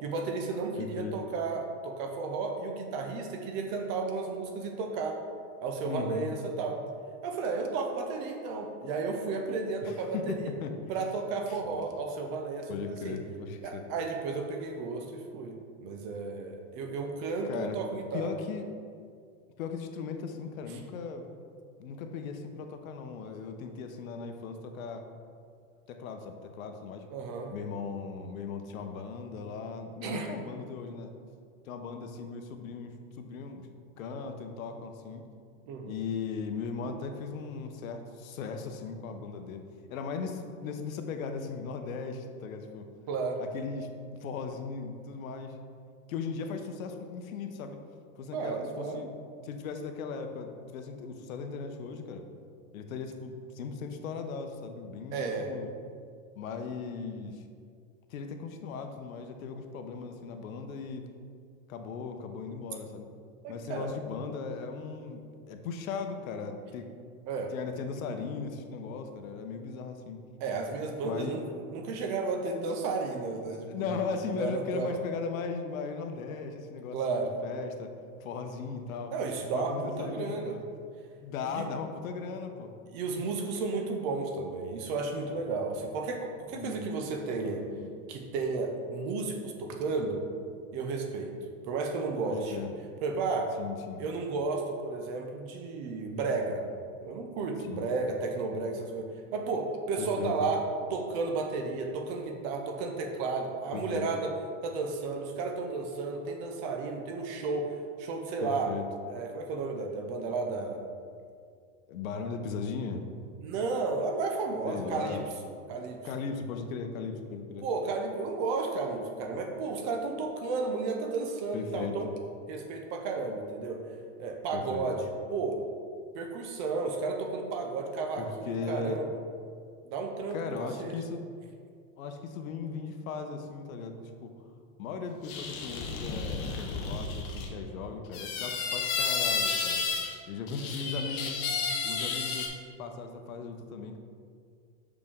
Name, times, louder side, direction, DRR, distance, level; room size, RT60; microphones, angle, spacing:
voice 1, 0.0-5.2 5.6-6.8 7.2-10.5 10.9-13.2 13.6-18.3 20.7-20.8 27.1-27.5 30.0-30.3 35.7-36.0 43.1-43.4 48.3-49.0 55.1-55.5 63.4-63.9 67.3-67.5 70.4-71.4 71.7-75.0 76.9-77.3 79.1-80.5 81.4-81.7 82.9-87.6 88.1-90.2 90.7-91.3 91.6-92.6 93.0-93.5 94.0-96.6 97.0-99.1 99.3-104.3 104.6-108.7 109.1-110.8 113.4-115.2 115.7-116.0 117.6-122.1 122.5-123.8 124.2-125.6 126.1-129.2 129.9-130.9, right 4 dB, 35° right, 3 dB, 0.6 m, -33 dB
voice 2, 0.8-1.1 5.9-6.3 9.8-10.7 12.7-13.8 17.5-17.8 18.1-18.7 19.6-21.2 21.8-25.0 25.9-27.0 27.5-31.1 31.7-33.7 34.0-35.2 35.9-39.6 39.9-42.9 43.4-43.9 44.2-45.5 46.1-47.8 48.2-49.1 49.4-52.3 52.7-55.7 56.4-57.4 58.1-61.0 61.7-63.1 63.5-66.9 67.5-70.2 71.0-71.4 73.3-77.9 78.2-79.1 79.5-80.6 81.2-82.7 86.5-86.9 87.7-87.9 92.2-92.7 93.6-94.0 97.6-97.9 100.0-100.3 103.7-104.1 108.4-108.8 111.9-113.0 114.6-115.2 116.0-117.7 121.5-121.9 124.5-124.9 128.2-129.0 130.3-131.2 132.0-134.0 134.2-134.3 134.8-139.8 140.3-141.3 141.8-142.5 142.8-144.0, left 5 dB, 80° left, 6 dB, 0.9 m, -37 dB
sound 1, 135.2-137.5 138.1-140.1 140.5-142.5, left 5 dB, 35° left, 0.8 m, -32 dB
6.4 x 5.1 x 3.6 m, 2.2 s
supercardioid pair, 160°, 41 cm